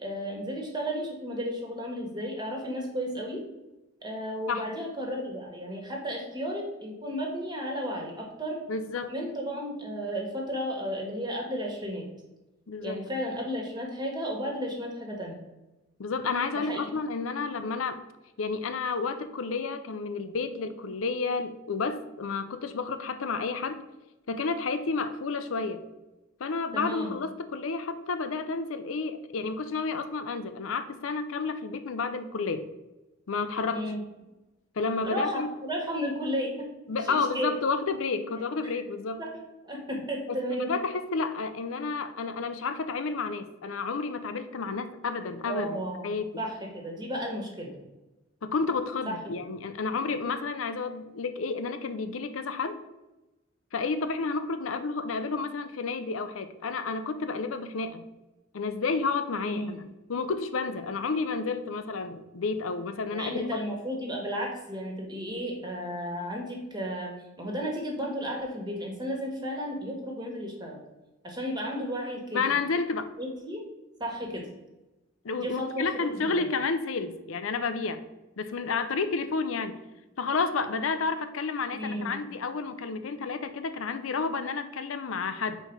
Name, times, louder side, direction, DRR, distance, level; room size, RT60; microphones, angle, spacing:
voice 1, 0.0-3.4 4.0-8.6 9.1-12.0 12.8-15.4 16.7-16.9 26.7-27.1 33.7-34.0 35.0-36.7 37.0-37.5 38.6-38.7 39.2-39.3 39.6-40.7 45.4-46.1 46.4-47.8 49.0-49.1 59.4-59.7 63.1-67.1 67.4-70.8 71.2-72.4 73.2-73.6 74.0-74.4 75.4-76.5 81.7-82.2, equal, 20° right, 0 dB, 1.5 m, -33 dB
voice 2, 8.7-9.1 12.7-13.0 16.0-18.0 18.4-23.8 24.3-25.8 26.4-32.7 33.3-33.9 34.8-35.5 36.9-39.2 40.3-46.3 48.4-52.8 53.7-58.0 58.5-59.8 60.1-63.6 72.3-73.1 75.2-78.0 78.4-79.8 80.2-85.6, left 4 dB, 90° left, 9 dB, 0.6 m, -31 dB
4.6 x 4.5 x 5.3 m, 1.0 s
head